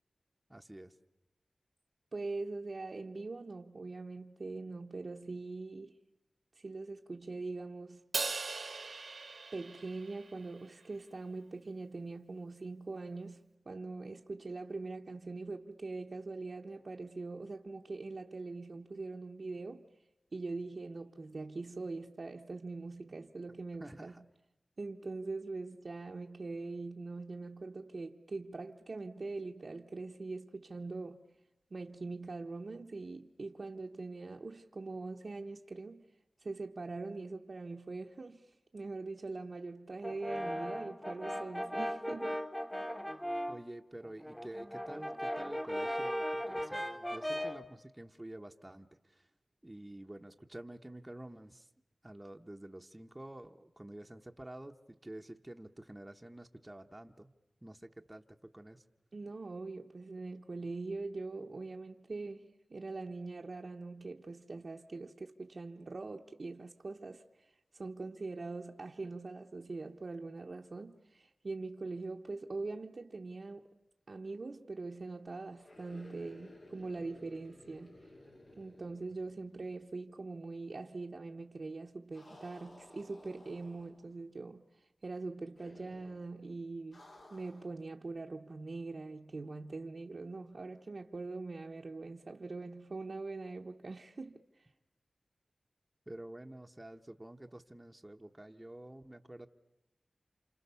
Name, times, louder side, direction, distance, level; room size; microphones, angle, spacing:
voice 1, 0.5-0.9 23.8-24.2 43.5-49.3 49.6-51.7 52.0-57.3 57.6-58.8 96.1-99.5, right 1 dB, 15° right, 1.0 m, -49 dB
voice 2, 2.1-6.0 6.5-8.0 8.4-8.6 9.5-19.8 20.3-24.2 24.8-31.2 31.7-36.0 36.4-42.4 59.1-73.7 74.1-78.1 78.6-87.0 87.3-94.7, right 3 dB, 55° right, 1.0 m, -42 dB
Crash cymbal, 8.1-10.5, right 4 dB, 70° right, 1.3 m, -39 dB
Brass instrument, 40.0-43.7 44.1-47.7, equal, 10° left, 1.3 m, -38 dB
sound 1, 75.6-79.7 80.0-80.1 82.1-84.1 85.6-86.2 86.9-87.8, left 1 dB, 80° left, 7.3 m, -56 dB
30.0 x 27.5 x 6.9 m
wide cardioid pair, 80°, 0 cm